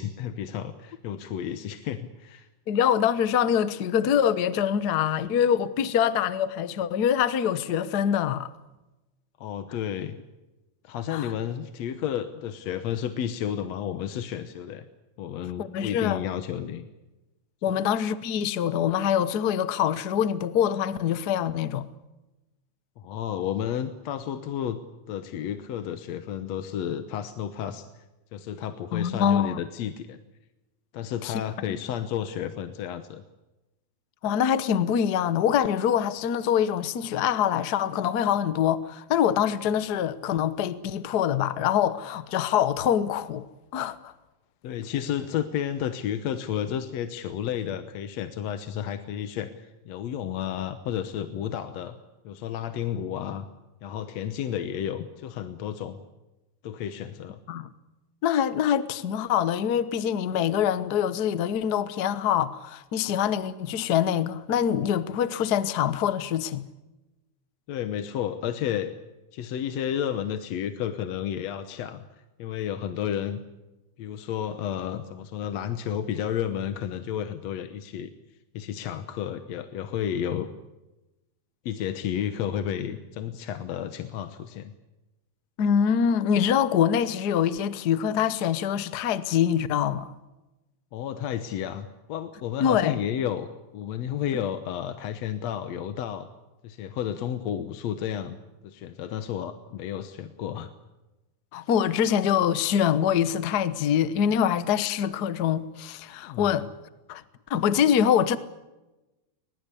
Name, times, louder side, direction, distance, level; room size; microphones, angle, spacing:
voice 1, 0.0-2.5 9.4-10.2 10.8-14.8 15.2-16.9 17.7-17.8 23.0-24.8 25.1-27.9 28.3-30.2 30.9-33.2 44.6-52.0 52.3-53.5 53.8-56.0 56.6-57.4 67.7-68.9 69.3-72.0 72.4-73.4 74.0-78.1 78.5-80.5 81.7-84.7 90.9-93.5 93.7-96.3 96.6-98.4 98.6-100.7 106.2-106.7, left 9 dB, 65° left, 2.1 m, -32 dB
voice 2, 2.7-8.5 11.1-11.3 15.6-16.2 17.6-21.9 28.9-29.6 31.2-31.3 34.2-43.4 43.7-44.1 57.5-57.7 58.2-66.6 85.6-90.1 92.6-93.0 101.5-106.7 107.1-107.2 107.5-108.4, left 9 dB, 80° left, 0.8 m, -24 dB
21.5 x 21.5 x 8.4 m
omnidirectional pair, 3.4 m